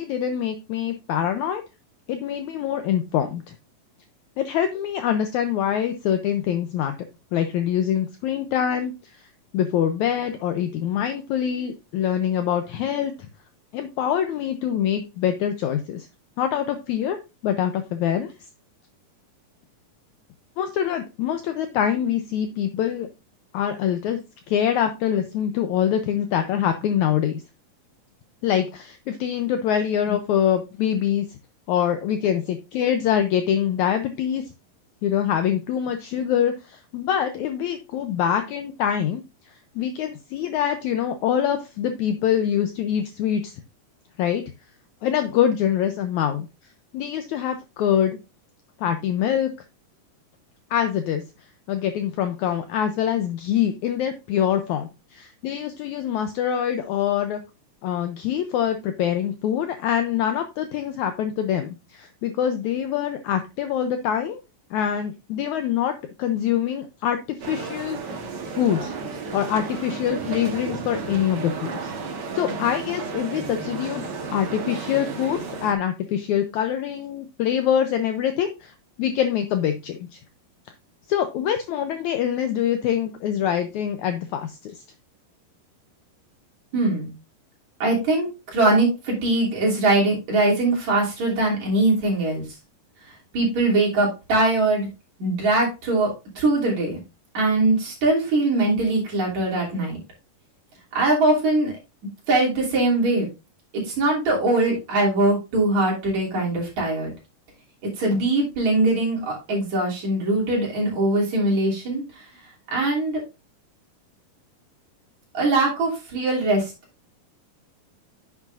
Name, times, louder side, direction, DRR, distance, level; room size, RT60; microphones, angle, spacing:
voice 1, 0.0-1.6 2.1-3.6 4.4-7.0 7.3-9.1 9.5-13.1 13.7-16.1 16.4-17.2 17.4-18.3 20.6-23.1 23.5-24.2 24.5-27.4 28.4-31.3 31.7-34.4 35.0-39.2 39.8-43.6 44.2-44.4 45.0-46.5 46.9-48.2 48.8-49.5 50.7-51.3 51.7-57.4 57.8-64.4 64.7-65.9 66.2-68.3 68.5-69.0 69.3-71.9 72.3-78.7 79.0-80.2 81.1-84.8, left 9 dB, 85° left, 8 dB, 1.7 m, -24 dB
sound 1, 67.4-75.7, right 4 dB, 80° right, 0.9 m, -33 dB
voice 2, 86.7-87.1 87.8-92.4 93.3-94.9 95.2-97.0 97.3-100.0 100.9-101.7 102.3-103.3 103.8-107.1 108.0-112.3 112.7-113.2 115.3-116.7, right 2 dB, 55° right, -3 dB, 4.3 m, -22 dB
9.7 x 7.3 x 2.6 m, 0.27 s
omnidirectional pair, 4.1 m